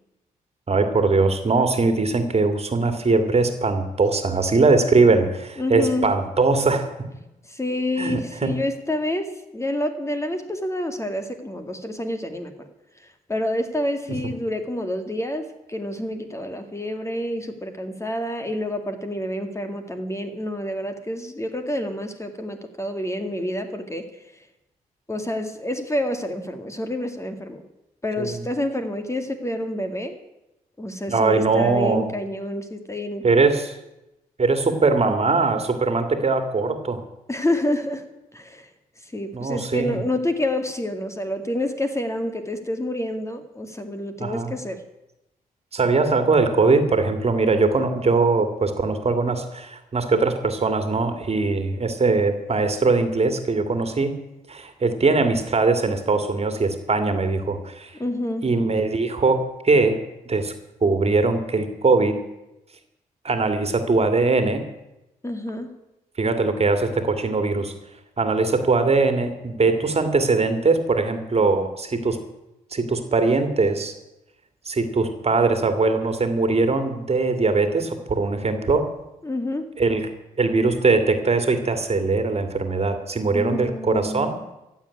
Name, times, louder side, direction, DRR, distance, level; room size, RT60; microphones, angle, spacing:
voice 1, 0.7-6.9 8.0-8.5 14.1-14.2 28.2-28.4 31.1-32.1 33.2-33.7 34.4-37.0 39.3-40.0 44.2-44.5 45.7-54.1 54.5-57.9 58.4-60.0 60.3-60.5 60.8-62.2 63.2-64.6 66.2-67.7 68.2-72.2 72.7-73.9 74.7-78.9 79.8-80.1 80.4-84.3, right 3 dB, 40° right, 8 dB, 2.2 m, -21 dB
voice 2, 5.6-6.1 7.5-12.7 13.3-24.0 25.1-27.6 28.0-30.1 30.8-33.3 37.3-38.0 38.3-38.7 39.1-44.8 58.0-58.5 65.2-65.7 79.2-79.7 83.3-84.4, left 1 dB, 20° left, 7 dB, 2.0 m, -28 dB
14.5 x 7.4 x 9.6 m, 0.93 s
supercardioid pair, 60°, 15 cm